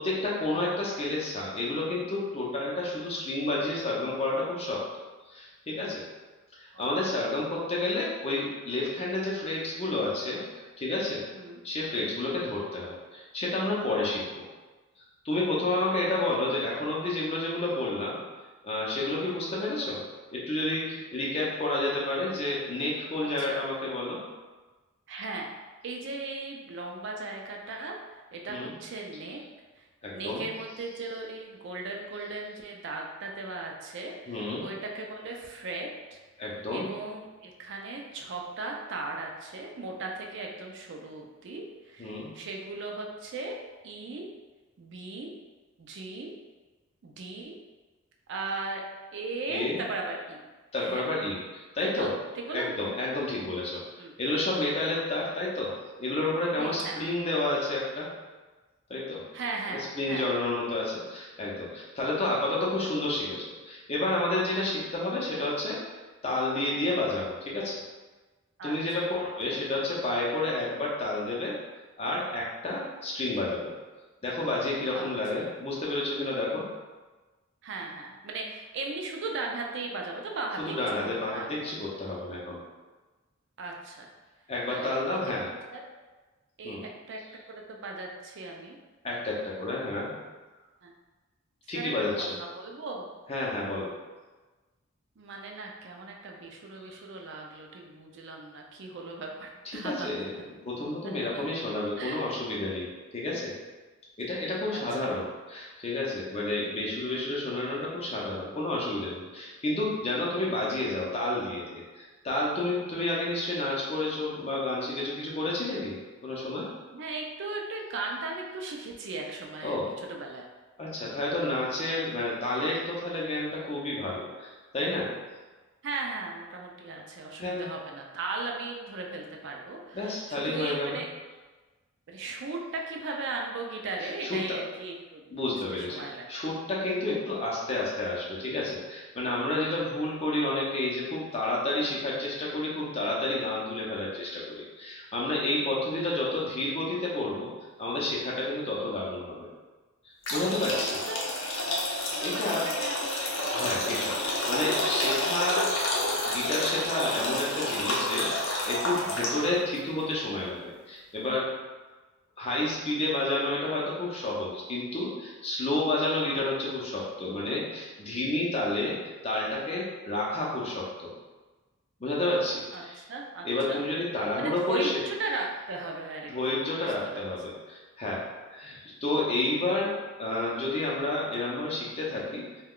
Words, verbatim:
প্রত্যেকটা কোনো একটা স্কেলের সাপ, এগুলো কিন্তু টোটালটা শুধু স্ট্রিং বাজিয়ে সারগাম করাটা খুব শক্ত, ঠিক আছে? আমাদের সারগাম করতে গেলে ওই লেফট হ্যান্ডে যে ফ্রেটস গুলো আছে, ঠিক আছে, সে ফ্রেটস গুলোকে ধরতে হয়, সেটা আমরা পরে শিখবো। তুমি প্রথমে আমাকে এটা বলো যে এখন অব্দি যেগুলো যেগুলো বললাম আহ, সেগুলো কি বুঝতে পেরেছো? একটু যদি রিক্যাপ করা যেতে পারে, যে নেক কোন জায়গাটা আমাকে বলো। হ্যাঁ, এই যে এই লম্বা জায়গাটা, এটা হুম। হচ্ছে নেক। একদম। নেকের মধ্যে যে ওই গোল্ডেন গোল্ডেন যে দাগটা দেওয়া আছে, হুম। ওইটাকে বলে ফ্রেট। একদম। এবং এখানে ছটা তার আছে, মোটা থেকে একদম সরু অবধি। হুম। সেগুলো হচ্ছে ই, বি, জি, ডি, আর এ, এ, তারপর আবার ই। তারপর আবার ই, তাই তাই তো? তো? ঠিক বললাম? একদম একদম ঠিক বলেছো। হুম। এগুলো সব মেটালের তার, তাই তো? এগুলোর উপরে কেমন হ্যাঁ, স্প্রিং দেওয়া আছে একটা, তাই তো? হ্যাঁ, হ্যাঁ, স্প্রিং হ্যাঁ। জড়ানোর মতো আছে। একদম। তাহলে তো আপাতত খুব সুন্দর শিখেছো। এবার আমাদের যেটা শিখতে হবে সেটা হচ্ছে তাল দিয়ে দিয়ে বাজানো, ঠিক আছে? তুমি যেটা আচ্ছা। করবে সেটা হচ্ছে পায়ে করে একবার তাল দেবে আর একটা স্ট্রিং বাজাবে। দেখো বাজিয়ে কিরকম আচ্ছা। লাগে, বুঝতে পেরেছো কিনা দেখো। হ্যাঁ, হ্যাঁ, মানে এমনি শুধু ডান হাতেই বাজাবো তো, বাঁ শুধু হাতে ডান কিছু হাতে, করবো বাঁ না? হাত দিয়ে কিছু করতে হবে না এখন। আচ্ছা। একবার তাহলে তাল দাও, প্রথম হ্যাঁ। এই হুম। একটা একটা করে তো বাজাচ্ছি আমি। একটা একটা করে, হ্যাঁ। হ্যাঁ। স্যার, ঠিকই একটা বাজাচ্ছ। কথা বলবো? হ্যাঁ হ্যাঁ, বলো। মানে না, কেমন একটা বেসুরো বেসুরো লাগলো, ঠিক বুঝলাম না কি হলো ব্যাপারটা। ঠিক আছে, প্রথম প্রথম এরকমই শোনাবে, কোনো অসুবিধা নেই, ঠিক আছে? এটা এটা খুব আচ্ছা। সাধারণ, ঠিক আছে? মানে বেসুরো বেসুরো শোনানোটা খুব সাধারণ, কোনো অসুবিধা নেই। কিন্তু যেন তুমি বাজিয়ে যাও তাল দিয়ে দিয়ে। তাল তুমি তুমি আগে নিশ্চয়ই নাচ করেছো বা গান শিখেছো, কিছু করেছিলে কি কোনো সময়? হ্যাঁ, একটু একটু গানটা আমি একটু শিখেছি এক সময় ও আর কি, ছোটবেলায়। আচ্ছা, তাহলে তো নাচের আহ, তালের তো তাহলে জ্ঞানটা খুবই ভালো, তাই না? হ্যাঁ, হ্যাঁ, মোটামুটি আছে, হ্যাঁ। অসুবিধা হবে না, তাল আমি ধরে ফেলতে পারবো। ব্যাস, শুধু তাহলেই ওই হয়ে গেল। মানে মানে সুরটা কিভাবে আনবো গিটারে, এটাই সুরটা আর কি একটু বুঝতে বুঝতে পেরেছি। সময় লাগবে। সুরটা কিন্তু একটু আস্তে আস্তে আসবে, ঠিক আছে? মানে আমরা যেটা ভুল করি অনেকে, এই যে খুব তাড়াতাড়ি শেখার চেষ্টা করি, খুব তাড়াতাড়ি গান তুলে ফেলার চেষ্টা করি। আমরা এই পদ্ধতিটা যত ধীর গতিতে করব, আমাদের শেখাটা কিন্তু তত দারুণ হবে। বুঝতে পারছি। এটা, হ্যাঁ, এটা মানে শেখা, গিটার শেখা এমন একটা জিনিস যে একটু ভেতরে থিতু হতে সময় লাগে। এবার হাই স্পিডে বাজানো এটা হয়তো খুব সহজ, কিন্তু স্লো বাজানো গিটার হচ্ছে খুব শক্ত, মানে ধিমি তালে তালটাকে রাখা খুব শক্ত। বুঝাতে পারছি? আচ্ছা, এবার আচ্ছা। তুমি যদি মানে তাড়াহুড়ো করে সে ধৈর্যটা রাখতে হবে আর কি, ধৈর্যটা বুঝতে রাখতে হবে। পারছি। হ্যাঁ। তো এইবার আহ, যদি আমরা এরকম ভাবে শিখতে থাকি,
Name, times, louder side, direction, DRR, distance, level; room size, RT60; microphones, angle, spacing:
voice 1, 0.0-4.8 5.3-6.0 6.6-10.4 10.8-11.2 11.6-14.3 15.2-18.2 18.6-20.0 20.3-24.2 28.5-28.7 30.0-30.4 34.3-34.6 36.4-36.9 42.0-42.3 49.5-49.8 50.7-52.1 52.5-53.8 54.2-55.7 56.0-58.1 58.9-59.2 59.7-65.8 66.2-67.8 68.6-71.6 72.0-73.7 74.2-76.7 80.6-82.6 84.5-85.5 86.6-86.8 89.0-90.1 91.7-92.3 93.3-93.9 99.6-100.4 100.7-103.5 104.2-115.9 116.2-116.7 119.6-119.9 120.8-125.1 127.4-127.7 129.9-131.0 134.0-134.6 135.3-136.0 136.3-147.5 147.8-149.5 150.3-151.0 151.8-152.7 153.5-155.7 156.2-161.5 162.4-171.1 172.0-173.0 173.4-174.9 176.3-178.2 178.5-182.4, left 2 dB, 30° left, -4 dB, 0.6 m, -30 dB
voice 2, 6.7-7.5 11.3-11.6 23.2-23.6 25.1-25.5 25.8-29.4 29.8-29.9 30.1-36.2 36.7-43.6 43.8-44.3 44.8-45.3 45.8-46.3 47.0-47.6 48.3-48.8 49.1-50.4 50.8-51.1 51.8-52.9 54.0-54.1 56.6-57.0 59.3-60.3 68.6-69.1 74.9-75.1 75.4-75.5 77.6-81.5 83.6-84.1 84.7-85.2 85.7-85.8 86.6-87.2 87.5-88.8 90.8-90.9 91.7-93.1 95.2-100.1 101.2-101.4 102.0-102.3 104.7-105.1 116.9-120.4 125.8-131.1 132.1-135.3 135.7-136.3 150.8-151.2 152.1-153.2 172.7-173.8 174.4-176.6 177.1-177.2, right 3 dB, 60° right, 0 dB, 0.4 m, -37 dB
sound 1, 150.2-159.6, left 1 dB, 70° left, 0.6 m, -29 dB
2.3 x 2.2 x 3.5 m, 1.2 s
head